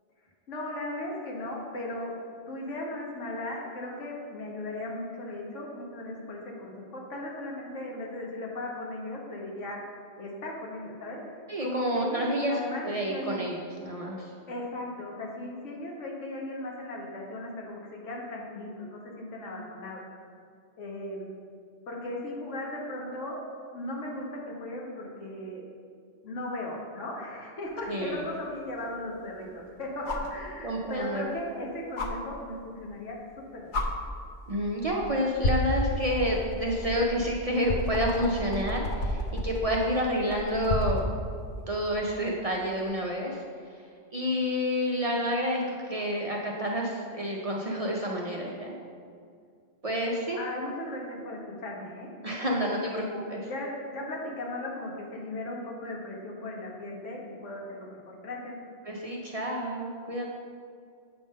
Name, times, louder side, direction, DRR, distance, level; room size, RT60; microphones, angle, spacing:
voice 1, 0.5-2.2 2.5-9.8 10.2-13.4 14.5-20.0 20.8-21.3 21.9-23.4 23.7-25.6 26.2-33.8 50.3-52.1 52.5-58.6, left 1 dB, 85° left, -2 dB, 1.5 m, -37 dB
voice 2, 11.5-12.5 12.8-14.3 27.9-28.2 30.6-31.3 34.5-41.1 41.7-43.4 44.1-45.6 45.9-48.7 49.8-50.4 52.2-53.0 53.3-53.4 58.8-60.3, equal, 40° right, -2 dB, 0.5 m, -29 dB
sound 1, 27.8-27.9 30.0-30.4 32.0-32.1 33.2-33.3 33.7-33.9 34.8-35.1 35.4-41.1 42.7-42.8, left 1 dB, 50° left, 0.7 m, -31 dB
7.6 x 3.7 x 5.1 m, 2.2 s
omnidirectional pair, 1.2 m